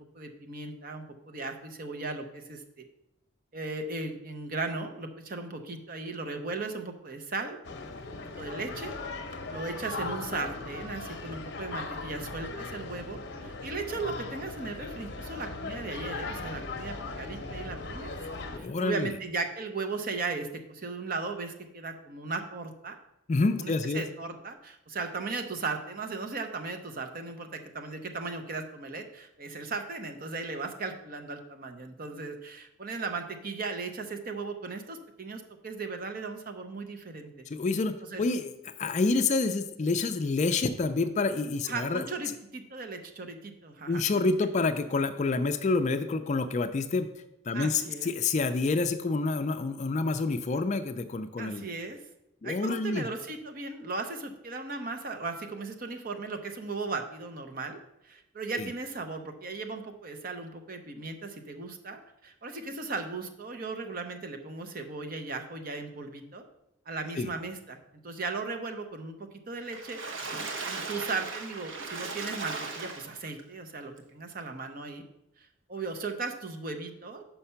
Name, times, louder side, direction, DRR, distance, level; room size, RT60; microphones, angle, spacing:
voice 1, 0.0-2.8 3.5-7.6 8.4-8.9 9.5-18.2 18.5-23.0 23.6-37.4 38.1-38.2 41.7-44.3 47.5-48.1 51.4-52.0 52.4-57.8 58.0-66.4 66.9-67.8 68.0-70.0 70.6-75.1 75.7-77.2, right 3 dB, 45° right, 6 dB, 0.7 m, -37 dB
sound 1, 7.6-18.6, left 3 dB, 55° left, 0.7 m, -38 dB
voice 2, 18.5-19.1 23.3-24.0 37.5-42.0 43.9-47.1 47.5-51.7 52.4-53.1 58.6-58.7 67.2-67.3, left 3 dB, 35° left, 9 dB, 0.4 m, -28 dB
Water / Splash splatter, 69.6-73.4 74.0-74.1 74.4-74.5, right 3 dB, 70° right, 0.9 m, -37 dB
5.7 x 5.4 x 5.6 m, 0.86 s
head